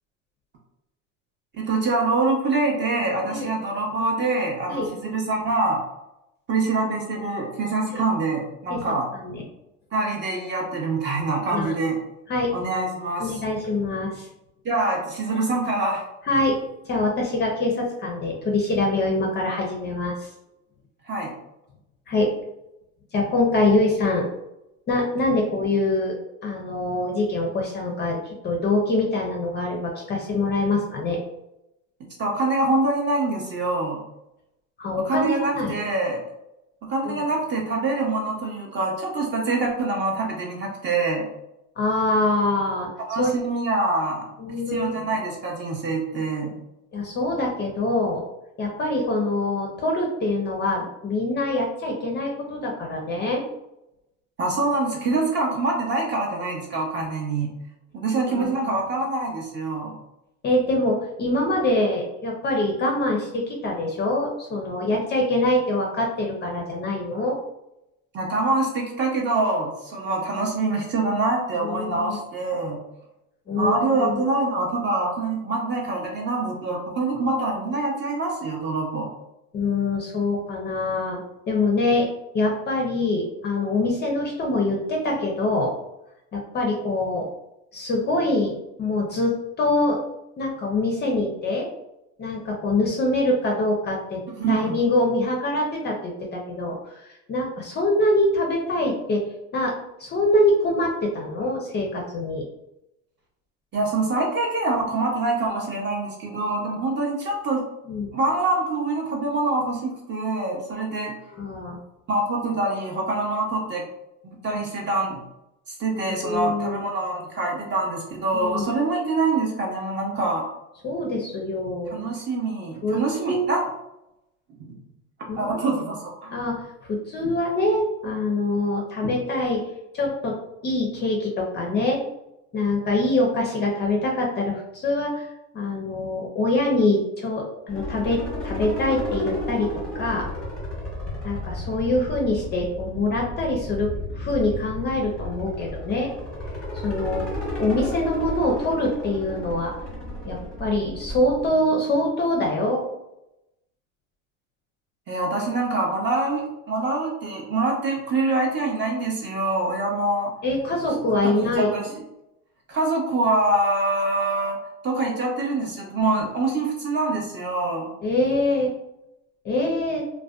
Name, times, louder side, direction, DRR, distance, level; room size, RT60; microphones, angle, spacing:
voice 1, 1.5-5.8 6.5-9.1 9.9-12.0 12.5-13.3 14.6-16.1 21.0-21.3 32.2-34.0 35.0-36.2 36.8-41.2 43.1-46.6 54.4-57.5 57.9-60.0 68.1-72.8 73.5-79.1 94.4-94.7 103.7-107.6 108.1-111.1 112.1-113.8 114.2-115.2 115.8-120.5 121.9-123.7 124.6-124.8 125.4-126.3 127.2-127.3 155.1-160.3 161.2-161.9 162.7-164.6 164.8-167.9, right 2 dB, 30° right, -1 dB, 0.6 m, -25 dB
voice 2, 13.2-14.3 16.3-16.6 16.8-20.3 22.1-22.3 23.1-24.3 24.9-26.2 26.4-31.2 34.8-35.7 37.1-37.2 41.8-42.9 43.2-43.3 44.4-45.0 46.9-48.2 48.6-53.4 58.3-58.5 60.4-67.4 71.6-72.2 73.5-74.2 79.5-82.1 82.3-85.7 86.3-87.3 87.7-90.0 90.4-91.7 92.2-94.2 94.5-99.2 99.5-99.7 100.0-102.4 107.9-108.1 111.3-111.8 114.5-114.6 116.0-116.8 118.3-118.7 120.8-122.1 122.8-123.5 125.3-125.6 126.3-129.6 129.9-130.4 130.6-132.0 132.5-135.3 135.5-139.7 139.9-140.3 141.2-146.1 146.8-147.3 147.6-149.7 150.2-152.8 160.4-161.8 168.0-168.7 169.4-170.0, left 2 dB, 25° left, 0 dB, 0.4 m, -24 dB
sound 1, 137.7-151.5, left 1 dB, ahead, 0.8 m, -33 dB
2.4 x 2.1 x 2.3 m, 0.88 s
supercardioid pair, 105°, 39 cm